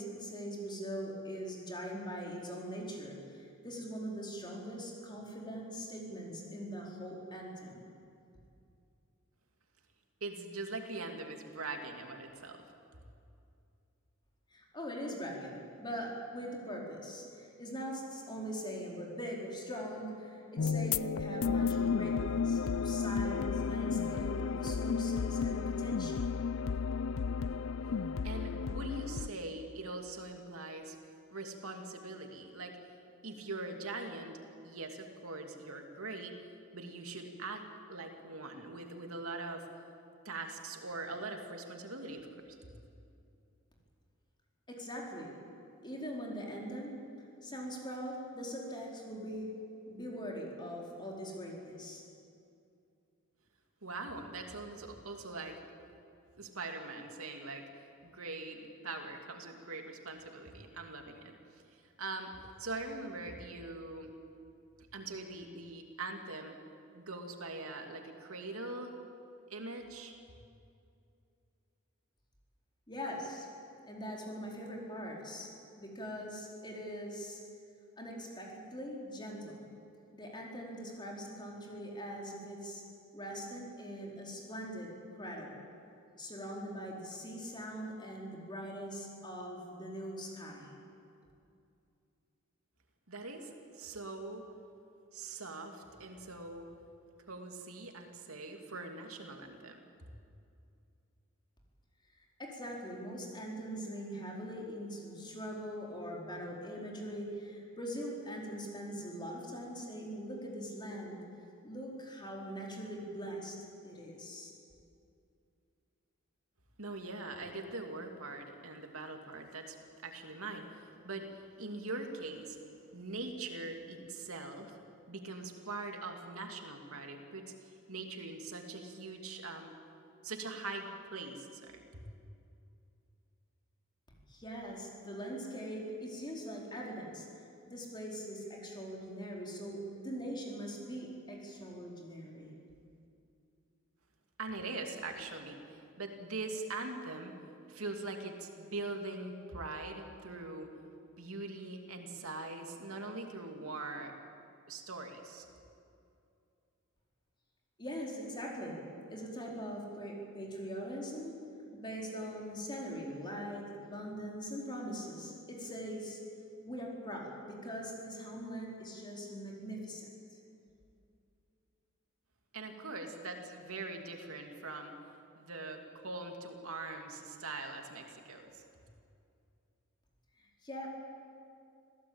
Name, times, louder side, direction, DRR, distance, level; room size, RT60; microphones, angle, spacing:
voice 1, 0.0-7.9 14.5-26.3 44.7-45.3 45.8-47.0 47.4-49.5 49.9-52.0 72.9-73.5 73.9-77.4 78.0-79.6 80.1-82.8 83.1-84.9 85.2-85.6 86.2-90.7 102.2-111.2 111.6-113.6 113.8-114.5 134.1-137.3 137.6-142.5 157.8-158.8 159.1-161.4 161.7-166.2 166.6-170.4 180.6-180.9, equal, 20° left, -1 dB, 4.5 m, -42 dB
voice 2, 10.2-12.6 28.2-31.0 31.3-32.8 33.2-36.4 36.7-37.6 37.9-39.7 40.2-42.6 53.8-55.6 56.4-64.1 64.9-66.5 66.9-68.9 69.5-70.1 93.1-94.5 95.1-96.7 97.3-100.1 116.8-119.8 120.0-122.6 122.9-124.8 125.1-127.5 127.9-129.7 130.2-132.0 144.4-147.3 147.7-150.7 151.1-154.1 154.7-155.5 172.5-174.9 175.4-178.6, right 3 dB, 85° right, 4 dB, 2.6 m, -42 dB
sound 1, 20.6-29.3, left 5 dB, 65° left, 0.5 m, -33 dB
26.5 x 17.0 x 8.9 m, 2.5 s
head